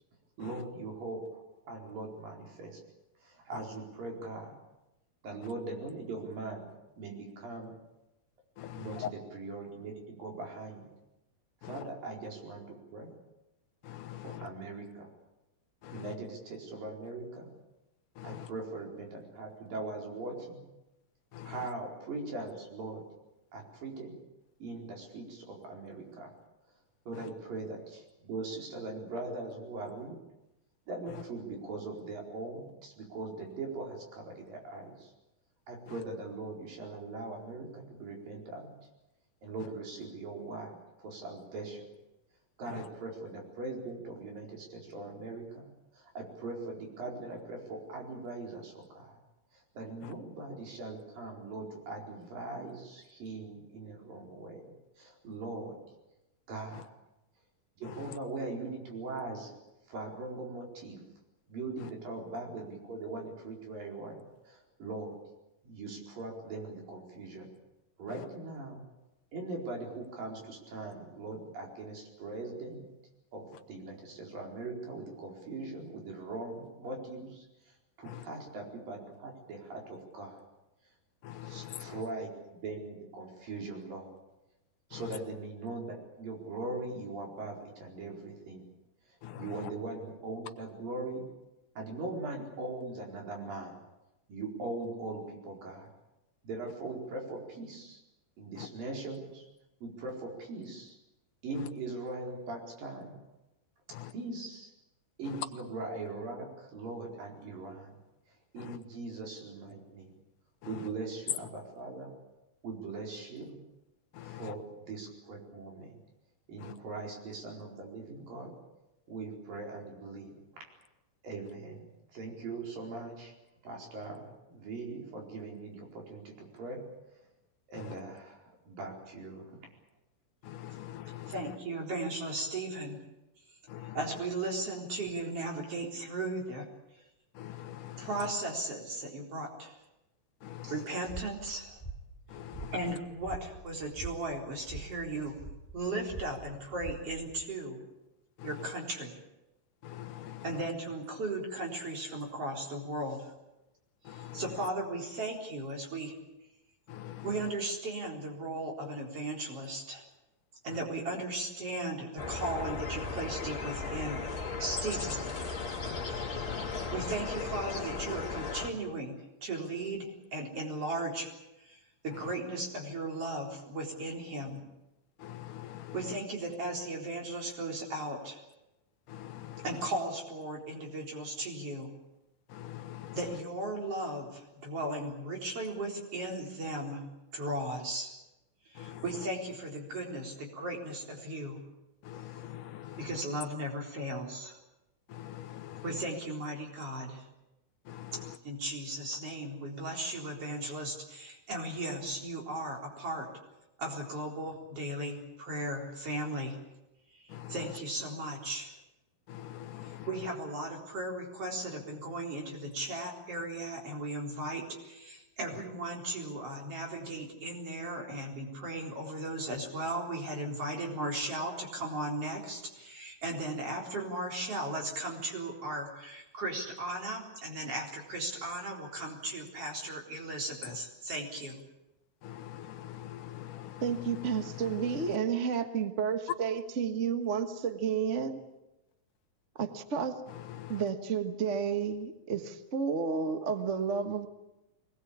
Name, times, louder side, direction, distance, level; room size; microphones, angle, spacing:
voice 1, 0.4-2.8 3.2-4.6 5.2-6.7 7.0-7.8 8.7-10.9 11.6-13.1 14.2-15.1 15.9-17.5 18.2-20.7 21.4-23.0 23.5-24.2 24.6-26.3 27.1-30.2 30.9-35.1 35.7-38.8 39.4-41.9 42.6-45.7 45.9-49.2 49.5-55.8 56.5-56.9 57.8-59.6 59.9-61.0 61.5-65.2 65.6-67.5 68.0-68.9 69.3-73.0 73.3-80.4 81.4-84.1 84.9-88.7 89.1-91.3 91.8-93.8 94.3-95.9 96.4-98.0 98.4-99.5 99.8-101.0 101.4-103.2 104.1-104.7 105.2-108.0 108.5-110.2 110.7-112.1 112.6-113.6 114.2-116.0 116.5-118.5 119.1-120.6 121.2-123.3 123.6-126.8 127.7-129.6, right 3 dB, 85° right, 6.3 m, -41 dB
voice 2, 8.6-9.1 11.6-11.8 13.8-14.5 15.8-16.1 18.2-18.5 21.3-21.7 27.2-27.3 35.9-36.0 42.7-42.9 50.0-50.1 56.7-56.8 57.8-58.2 61.8-61.9 68.1-68.3 78.0-78.2 81.2-82.0 84.9-85.0 89.2-89.7 98.6-98.7 103.9-104.1 105.3-105.4 108.6-108.8 110.6-110.8 114.1-114.6 116.6-116.7 127.7-128.0 130.4-131.6 133.7-134.0 137.3-138.3 140.4-140.9 142.3-142.9 148.4-148.7 149.8-150.6 154.0-154.4 156.9-157.4 165.8-167.2 175.2-176.2 179.1-179.9 182.5-183.2 188.8-189.0 192.0-193.2 195.1-196.0 197.9-198.4 207.3-207.6 209.3-210.1 230.7-230.8 232.2-235.2 240.3-240.8, left 13 dB, 75° left, 2.4 m, -43 dB
voice 3, 131.3-133.0 133.9-136.7 138.0-139.7 140.7-141.8 142.7-145.4 145.7-147.8 148.4-149.1 150.4-153.3 154.1-156.1 157.2-160.0 160.6-165.3 166.9-171.3 171.6-174.6 175.9-178.4 179.6-181.9 183.1-187.0 187.3-188.1 188.7-191.6 193.0-194.6 195.8-197.2 198.4-203.3 203.8-206.6 207.1-208.7 209.8-231.6, right 2 dB, 45° right, 4.9 m, -36 dB
sound 1, 141.0-147.4, right 3 dB, 10° left, 1.8 m, -45 dB
sound 2, 162.2-168.7, left 4 dB, 35° left, 3.5 m, -36 dB
voice 4, 233.8-238.4 239.6-240.1 240.7-244.3, right 6 dB, 65° right, 0.7 m, -31 dB
23.0 x 20.5 x 8.7 m
omnidirectional pair, 3.9 m